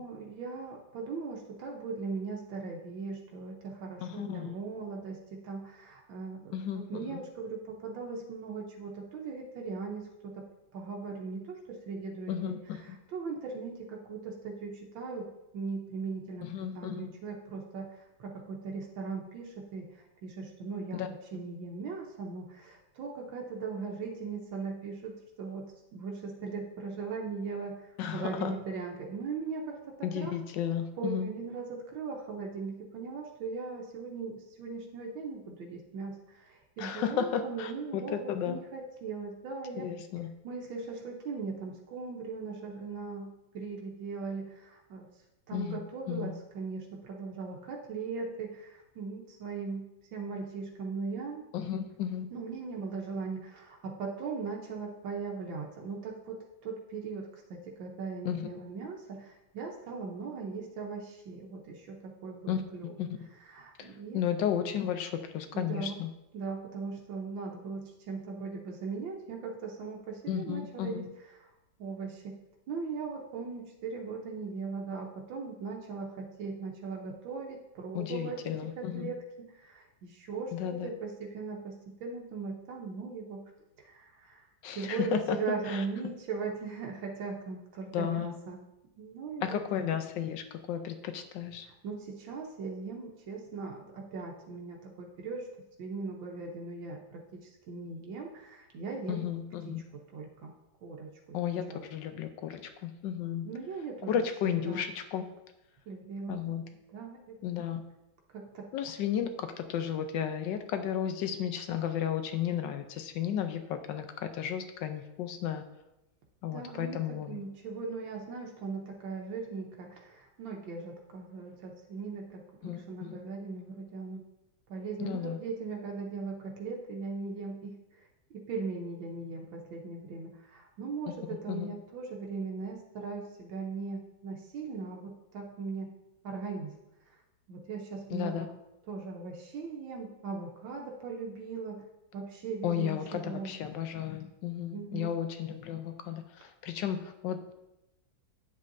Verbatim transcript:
Я подумала, что так будет для меня здоровее, что это хорошо для Ага. молодости. Там, э, Мгм, вот мне мгм, уж, говорю, попадалось много чего-то. То вегетарианец кто-то, поговорю, не то, что среди друзей, мгм, мгм, то в интернете какую-то статью читаю, не применительно к мгм, питанию. мгм. Человек просто про какой-то ресторан пишет и пишет, что ну я Да. вообще не ем мясо, но то какая-то долгожительница напишет, что вот с- больше ста лет прожила, не ела, была вегетарианкой. Ну и меня как-то так раз, Удивительно. помню, Мгм. один раз открыла холодильник и поняла, что я сегодня, с сегодняшнего дня не буду есть мясо. И долго мне Вот его это вот да, не хотелось. Да, я, интересно. мы если шашлыки, мне там скумбрию на, шаш- на гриле делали, а, с- там Мгм, мгм. готовилась, конечно, продолжала котлеты м, своим всем мальчишкам, но я Мгм, мгм. ну, у меня не было желания. А потом начало появляться. Ну, так вот, в тот период, кстати, когда я не Мгм, ела мясо, я стала много есть овощей. Вот еще такой был мгм, плюс. мгм. И Ну, это очень большой плюс, да, конечно. да, потому что надо было ч- чем-то вроде бы заменять. Я как-то само по себе Мгм, начала мгм. есть овощи. Ну, и я вот помню, четыре года не ела, да. А потом вот начала хотеть, начала готовить, пробовать эти Удивительно. Мгм. котлетки, еще что-то. И Да-да. постепенно, постепенно думаю, там, ну его. Чего это себя ограничивать, хотя там только Да. мясо. Ну и А вот. какое мясо ешь? Какое предпочитаешь? Ну сейчас я ем, честно, опять у меня такой период, что свинину, говядину я практически не ем. Я ем Мгм, мгм. птичку только, курочку О, я тоже тоже. люблю курочку. Мгм. Но я ее тоже Курочку, всегда индюшечку. любила. Вот. Да, это Да. как-то Ну, свинину как-то тоже вот я редко беру. Здесь мне, честно говоря, очень не нравится свинина в Европе. Она какая-то жесткая, невкусная. Вот, да, мне так и поэтому ничего. Но я знаю, что она такая жирненькая. Многие же отказываются от свинины, так м, больше на м. говядине вроде она полезнее. Ну и Ну да. детям я когда делаю котлеты, я не ем их. И пельмени я не ем в последнее время. Ну, может, Мгм, это у мгм. меня тоже временно. Я стараюсь себя не насильно, а вот так мне организм. Вот я сейчас Да-да. много тоже овощей ем, авокадо полюбила, вообще без Ой, я авокадо ничего. вообще обожаю. Мгм. Я Мгм. очень люблю авокадо. Причем вот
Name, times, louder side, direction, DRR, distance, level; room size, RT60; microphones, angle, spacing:
voice 1, 0.0-10.4 10.7-12.6 13.1-15.3 15.5-16.5 16.7-19.9 20.2-21.0 21.3-25.6 25.9-29.8 30.1-30.4 31.0-39.9 40.4-43.3 43.5-45.1 45.5-49.8 50.1-51.5 52.3-56.4 56.6-63.0 63.5-64.2 65.5-66.0 66.3-71.1 71.8-72.3 72.7-81.7 82.0-83.4 83.8-88.6 89.0-89.6 91.8-95.5 95.8-99.3 99.7-100.5 100.8-101.1 101.7-101.8 103.4-104.1 104.7-104.9 105.9-106.4 106.9-107.4 108.3-108.7 116.5-124.2 124.7-128.0 128.5-135.9 136.2-136.7 137.5-138.5 138.9-141.8 142.1-143.5 144.7-145.1, right 4 dB, 85° right, 0 dB, 1.6 m, -39 dB
voice 2, 4.0-4.6 6.5-7.2 12.3-13.0 16.4-17.1 20.9-21.1 28.0-28.5 30.0-31.3 36.8-38.6 39.7-40.3 45.5-45.8 46.1-46.3 51.5-52.3 58.2-58.5 62.5-62.6 63.0-63.1 63.8-63.9 64.1-66.1 70.3-71.1 77.9-79.1 80.5-80.9 84.6-85.4 85.7-85.8 87.9-88.3 89.4-91.7 99.1-99.8 101.3-103.5 104.1-105.3 106.3-106.6 107.4-107.8 108.7-115.6 116.4-117.4 122.6-123.2 125.0-125.4 131.5-131.7 138.1-138.5 142.6-147.5, left 9 dB, 75° left, 8 dB, 1.3 m, -33 dB
8.5 x 7.5 x 2.6 m, 0.93 s
omnidirectional pair, 2.1 m